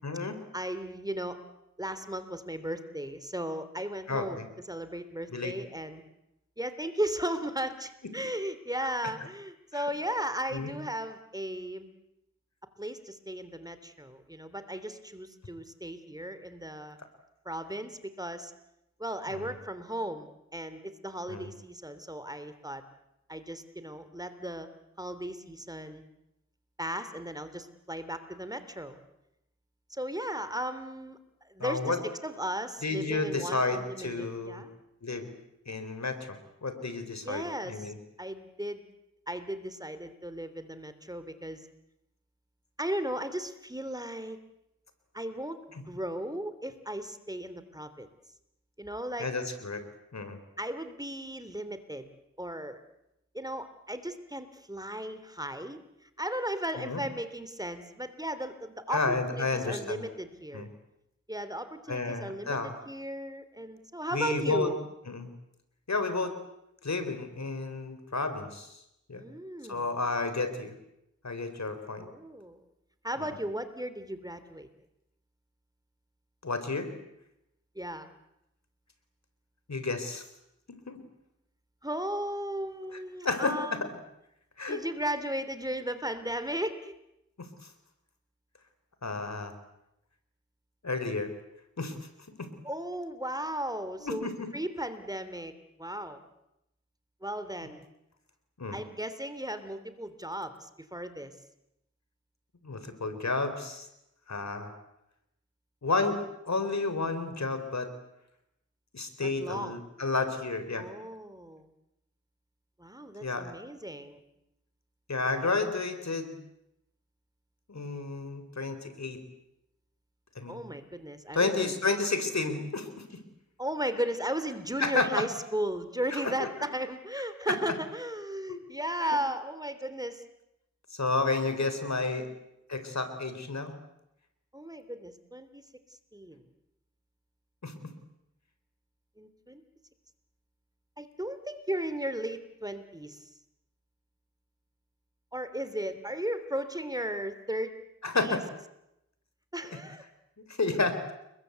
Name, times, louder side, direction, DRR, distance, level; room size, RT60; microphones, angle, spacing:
voice 1, 0.0-0.4 4.1-4.4 5.3-5.5 10.5-10.7 19.3-19.5 21.3-21.5 31.6-32.0 32.8-34.6 35.0-35.3 35.7-38.0 45.7-45.8 49.2-49.8 50.1-50.4 56.8-57.0 58.9-60.0 60.5-60.7 61.9-62.7 64.1-64.7 65.1-65.3 65.9-66.4 66.8-68.8 69.1-69.2 69.7-70.7 71.2-72.1 76.4-76.9 79.7-80.3 80.9-81.0 82.9-83.0 83.2-83.8 84.6-84.8 87.4-87.5 89.0-89.5 90.8-91.3 91.8-92.0 92.4-92.5 94.0-94.5 98.6-98.8 102.6-103.9 104.3-104.7 105.8-107.9 108.9-110.9 113.2-113.5 115.1-116.3 117.7-119.2 120.4-120.6 121.3-123.0 124.8-125.3 126.1-126.5 127.5-127.7 128.5-128.6 129.0-129.1 130.9-132.3 132.7-133.7 137.6-137.9 148.0-148.4 149.7-149.8 150.5-151.1, left 3 dB, 70° left, 9 dB, 4.2 m, -31 dB
voice 2, 0.5-1.4 1.8-4.4 4.7-6.0 6.6-11.9 12.8-17.0 17.4-18.5 19.0-22.8 23.3-24.7 25.0-26.0 26.8-29.0 29.9-31.2 31.4-34.7 37.2-38.8 39.3-41.7 42.8-44.4 45.1-45.6 45.8-48.1 48.8-49.3 50.6-52.1 52.4-52.8 53.3-60.7 61.3-64.8 69.1-69.9 72.0-72.6 73.0-74.7 77.7-78.1 81.8-83.9 84.7-86.9 92.6-95.5 95.8-96.2 97.2-97.8 98.7-101.3 109.4-109.8 110.8-111.7 112.8-114.2 120.5-121.7 123.6-130.2 131.8-132.3 134.5-135.7 136.1-136.4 139.2-139.6 141.0-143.3 145.3-147.8 148.1-148.4 149.5-150.0, right 1 dB, 15° right, 11 dB, 3.1 m, -36 dB
30.0 x 22.0 x 8.2 m, 0.85 s
cardioid pair, 40°, 29 cm